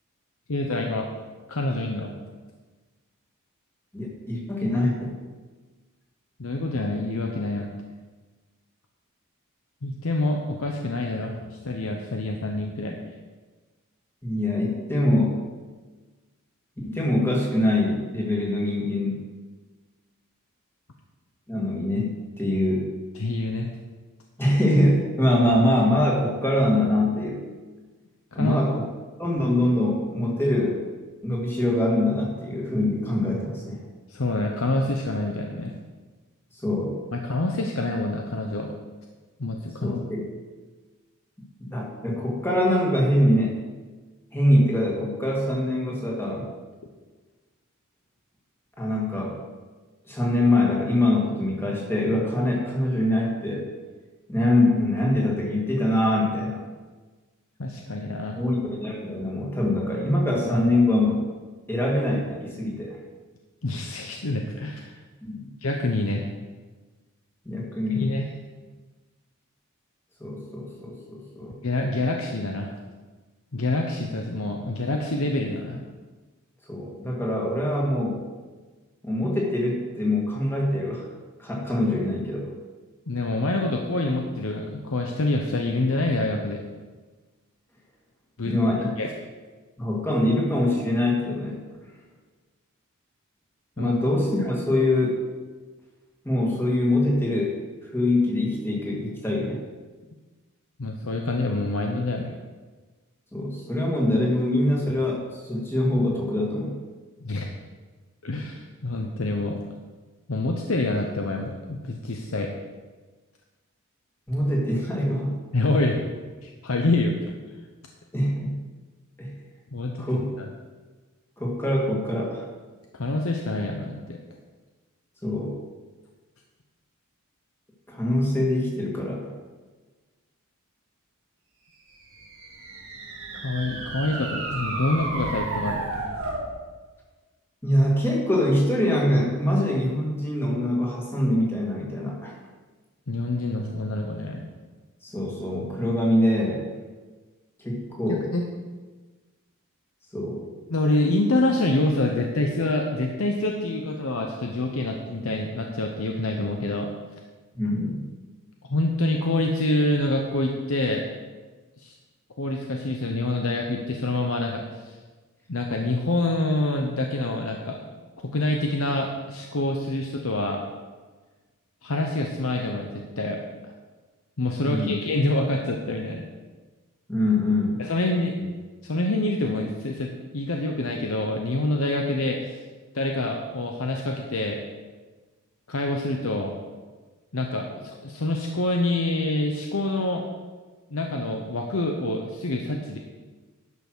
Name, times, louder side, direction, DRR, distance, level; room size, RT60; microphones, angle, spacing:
voice 1, 0.5-1.1 1.5-2.1 6.4-7.7 9.8-13.0 23.1-23.7 28.3-28.6 34.1-35.7 37.1-38.7 39.4-40.0 57.6-58.4 63.6-64.9 65.6-66.3 67.9-68.3 71.6-72.8 73.5-75.8 83.1-86.6 88.4-88.5 89.0-89.1 93.8-93.9 100.8-102.4 107.2-107.5 108.2-109.6 110.3-112.5 115.5-116.0 116.4-117.2 119.7-120.5 122.9-124.2 133.4-135.9 143.1-144.5 148.1-148.4 150.7-156.9 158.7-161.1 161.8-161.9 162.4-164.9 165.5-167.8 168.2-170.6 171.8-173.7 174.4-176.3 177.8-182.6 182.9-184.6 185.7-186.5 187.3-187.7 188.0-190.2 190.9-193.0, left 2 dB, 70° left, 2 dB, 0.9 m, -26 dB
voice 2, 3.9-5.2 14.2-15.4 16.8-19.3 21.5-22.1 22.4-22.9 24.4-27.4 28.4-28.9 29.2-30.8 31.2-33.8 36.6-36.9 39.8-40.2 41.6-43.6 44.3-46.5 48.8-49.4 50.1-53.6 54.3-56.6 58.4-61.2 61.7-63.0 65.2-65.5 67.5-68.1 70.2-71.6 76.7-78.2 79.0-81.1 81.4-82.5 88.4-88.9 89.8-91.6 93.8-95.2 96.2-97.5 97.8-99.6 103.3-106.8 114.3-115.4 118.1-118.6 119.2-119.3 120.0-120.3 121.4-122.5 125.2-125.5 127.9-129.3 137.6-142.4 145.0-146.7 147.6-148.2 150.1-150.4 157.5-158.0 174.6-174.9 177.1-177.8, left 1 dB, 10° left, -2 dB, 2.0 m, -24 dB
Bomb Dropping, 132.1-136.5, right 2 dB, 65° right, 1.8 m, -32 dB
11.0 x 5.7 x 6.2 m, 1.3 s
head